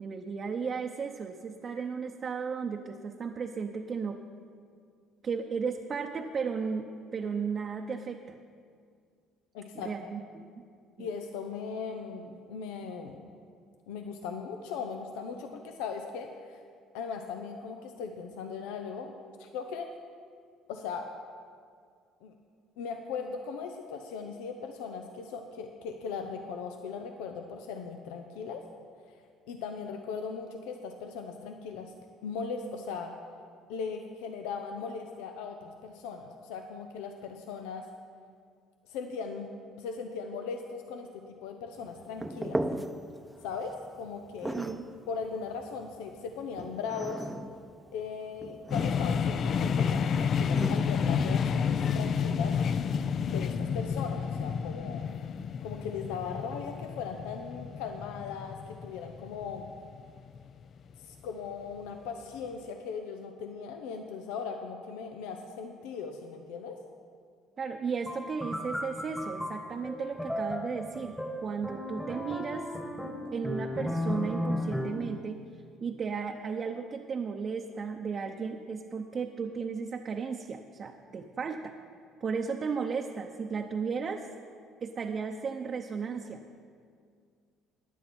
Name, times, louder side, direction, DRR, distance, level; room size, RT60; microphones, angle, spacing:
voice 1, 0.0-4.2 5.2-8.4 9.7-10.6 11.0-11.1 44.5-44.9 67.6-72.7 73.3-75.4 75.8-81.7 82.2-84.3 84.8-86.4, right 5 dB, 45° right, 2 dB, 0.7 m, -35 dB
voice 2, 9.5-9.9 11.0-13.3 13.9-16.6 16.9-19.1 19.4-19.9 20.7-21.1 22.2-22.3 22.8-28.6 29.5-31.9 32.2-33.1 33.7-37.9 38.9-39.5 39.8-42.6 43.4-44.7 45.1-47.3 47.9-52.6 53.2-55.1 55.6-59.7 61.0-66.8, left 5 dB, 90° left, 5 dB, 0.7 m, -38 dB
sound 1, 41.7-50.8, right 1 dB, 10° right, 0.7 m, -39 dB
sound 2, 48.7-60.5, left 6 dB, 50° left, 0.4 m, -30 dB
sound 3, 68.1-75.1, left 1 dB, 10° left, 1.4 m, -35 dB
15.5 x 10.0 x 4.4 m, 2.2 s
supercardioid pair, 90°, 0 cm